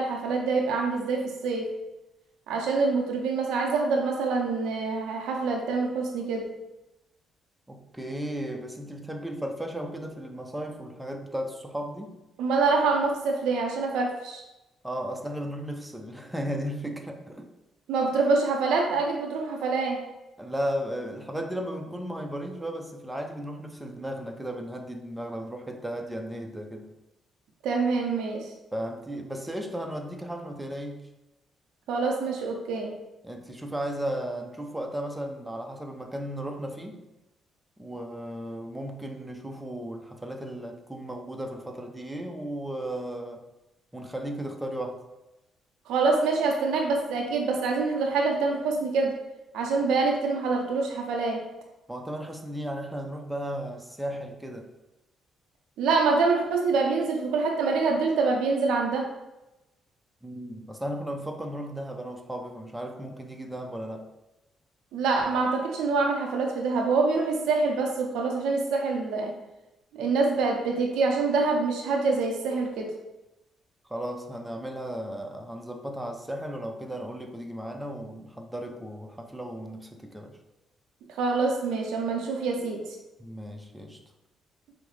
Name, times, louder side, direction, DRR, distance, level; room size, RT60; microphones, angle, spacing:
voice 1, 0.0-1.7 2.5-6.4 12.4-14.4 17.9-20.0 27.6-28.4 31.9-32.9 45.9-49.2 49.5-51.4 55.8-59.1 64.9-69.3 69.9-72.9 81.2-82.8, right 4 dB, 90° right, 2 dB, 0.6 m, -25 dB
voice 2, 7.7-12.1 14.8-17.5 20.4-26.9 28.7-31.1 33.2-37.0 37.8-43.4 43.9-45.0 51.9-54.7 60.2-64.1 73.9-80.4 83.2-84.0, equal, 5° right, 3 dB, 0.6 m, -35 dB
5.6 x 2.1 x 3.2 m, 0.97 s
cardioid pair, 90°, 0 cm